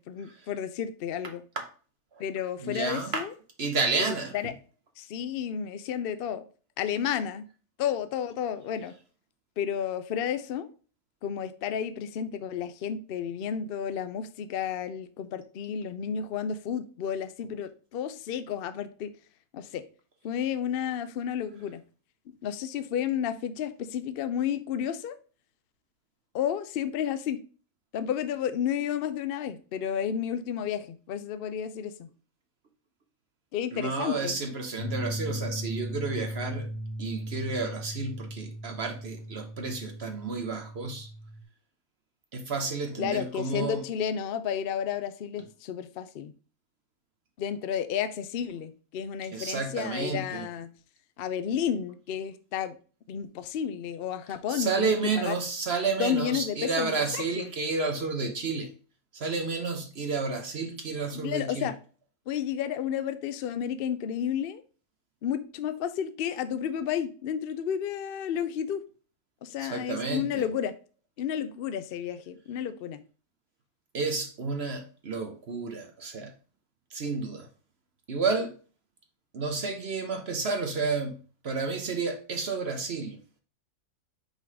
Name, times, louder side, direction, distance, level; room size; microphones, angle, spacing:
voice 1, 0.0-1.4 2.2-3.3 4.0-4.5 5.0-6.4 6.8-7.5 7.8-8.9 9.6-10.7 11.2-19.1 19.5-19.8 20.2-21.8 22.4-25.2 26.3-27.4 27.9-32.1 33.5-34.4 43.0-46.3 47.4-50.7 51.2-52.8 53.1-55.4 55.9-57.5 61.1-61.7 62.3-64.6 65.2-68.8 69.4-70.7 71.2-73.0, left 8 dB, 70° left, 0.5 m, -32 dB
voice 2, 2.6-3.3 3.6-4.3 33.7-36.7 37.0-41.1 42.3-43.8 49.3-50.5 54.5-58.7 59.1-61.7 69.6-70.4 73.9-76.3 76.9-77.5 78.1-78.5 79.3-81.2 81.4-83.2, right 4 dB, 50° right, 1.0 m, -31 dB
sound 1, 34.8-41.4, right 1 dB, 50° left, 1.4 m, -37 dB
5.4 x 3.8 x 4.7 m
omnidirectional pair, 1.6 m